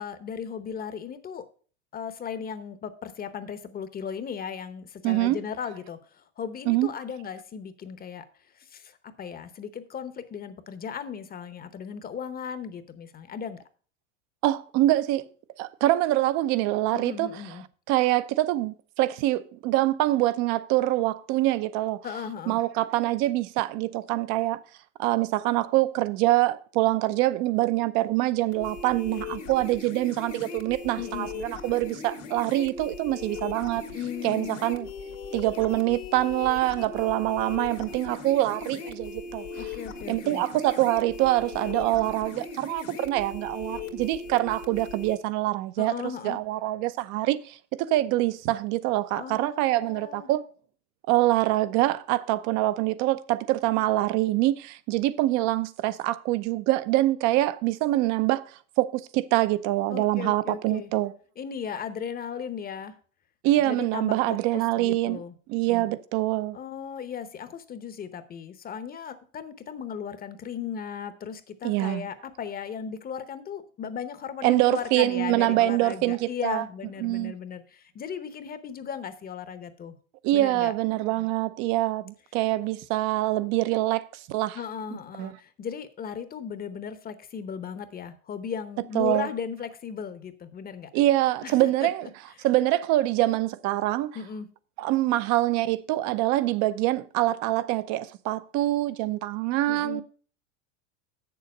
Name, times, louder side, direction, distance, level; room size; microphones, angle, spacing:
voice 1, 0.0-1.4 1.9-8.2 8.5-13.6 16.9-17.6 22.0-22.6 31.0-31.3 33.9-34.6 39.6-40.4 45.8-46.4 49.1-50.3 59.9-60.9 61.4-62.9 63.6-65.3 66.5-80.0 80.3-80.7 84.5-90.9 91.4-91.9 94.1-94.5 99.7-100.0, left 7 dB, 25° left, 0.8 m, -36 dB
voice 2, 5.0-5.4 6.7-6.9 14.4-15.3 15.6-17.4 17.9-22.0 22.5-24.6 25.0-33.9 34.2-34.9 35.3-39.5 40.1-45.9 46.2-50.5 51.1-58.4 58.8-61.1 63.4-65.2 65.5-66.6 71.6-72.1 74.4-76.6 77.0-77.3 80.2-84.6 84.9-85.3 88.9-89.3 90.9-92.1 92.4-94.2 94.8-100.0, right 16 dB, 50° right, 0.7 m, -25 dB
sound 1, 28.5-45.2, left 4 dB, 85° left, 2.2 m, -39 dB
7.6 x 6.9 x 5.3 m
supercardioid pair, 115°, 37 cm